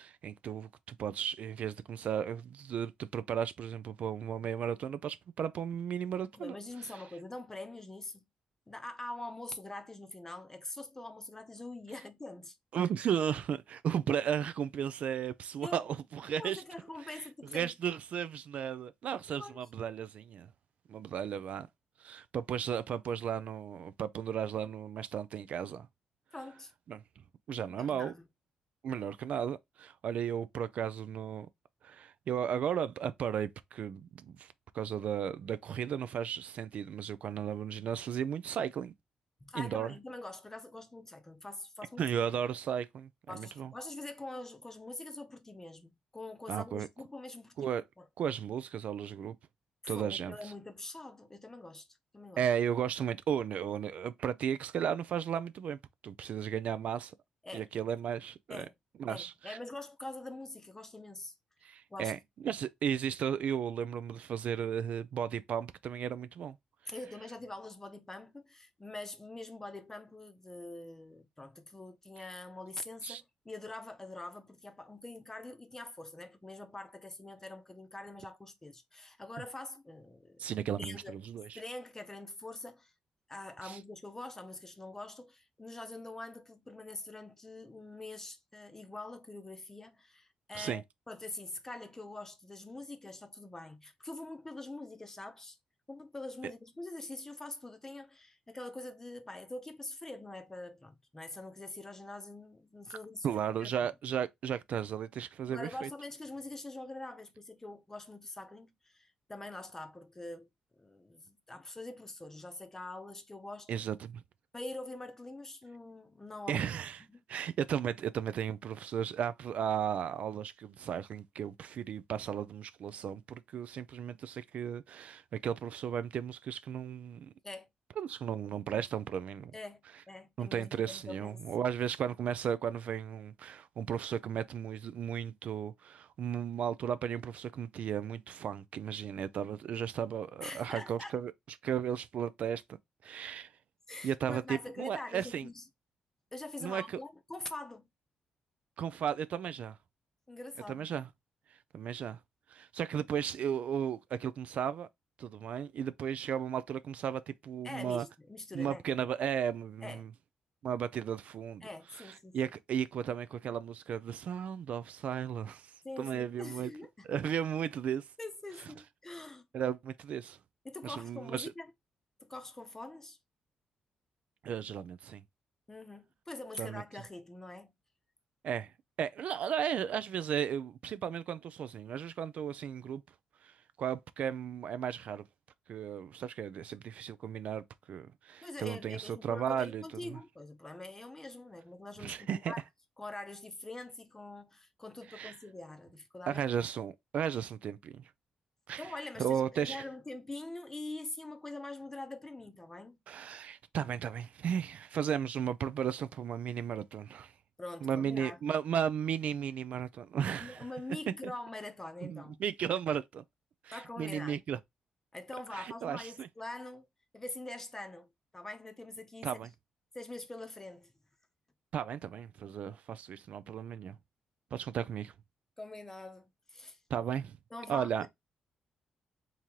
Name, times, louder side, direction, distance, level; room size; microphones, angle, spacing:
voice 1, 0.0-6.5 12.7-16.6 17.1-17.2 17.5-20.5 20.9-21.7 22.0-25.9 26.9-27.0 27.5-28.1 28.8-31.5 31.8-34.5 34.7-38.9 39.5-39.9 42.0-43.7 46.5-46.9 47.6-47.8 48.2-49.4 49.9-50.5 52.4-55.8 56.0-57.1 57.5-58.7 59.0-59.6 61.6-66.6 73.0-73.2 80.4-81.5 83.6-83.8 90.5-90.8 103.2-105.9 113.7-114.2 116.5-117.0 117.3-127.3 128.0-129.5 130.4-141.3 141.6-142.6 143.0-143.5 144.0-145.5 146.6-147.0 148.8-149.8 150.7-151.1 151.7-152.2 152.5-154.9 155.2-158.1 158.5-160.1 160.6-161.7 161.9-166.7 167.1-168.0 169.5-170.4 170.8-171.5 174.4-175.2 176.6-176.8 178.4-178.7 179.0-183.0 183.4-185.2 185.7-189.8 190.1-190.2 192.0-192.5 195.1-195.3 196.3-198.1 198.7-198.9 199.2-199.8 203.1-207.3 207.8-210.7 212.0-213.2 213.6-214.6 215.5-216.3 219.2-219.5 221.7-224.0 224.5-225.1 226.9-227.4 227.7-228.1, right 8 dB, 65° right, 0.3 m, -35 dB
voice 2, 6.3-8.2 8.7-12.6 15.6-15.9 16.4-17.7 19.3-19.6 26.3-26.7 27.7-28.3 39.4-42.4 43.3-47.7 48.0-48.1 49.8-51.9 52.1-52.5 57.4-57.7 58.5-58.7 59.1-61.3 61.9-62.2 66.9-81.2 81.5-82.9 83.3-95.6 95.9-103.7 105.5-110.5 110.8-113.8 114.5-116.6 117.0-117.2 127.4-127.7 129.5-129.8 130.1-131.5 140.4-141.2 143.9-145.6 146.3-147.9 150.3-150.9 157.6-158.8 159.8-160.0 161.6-162.4 165.8-167.1 168.2-169.4 170.6-171.7 172.2-173.2 175.7-177.7 188.4-192.6 193.0-196.4 198.8-203.0 207.6-208.4 210.4-212.4 213.7-214.4 215.1-216.9 217.1-218.1 218.3-219.5 219.9-220.9 225.6-226.8 227.5-228.1, left 2 dB, 20° left, 0.7 m, -44 dB
3.6 x 2.8 x 3.0 m
cardioid pair, 95°, 2 cm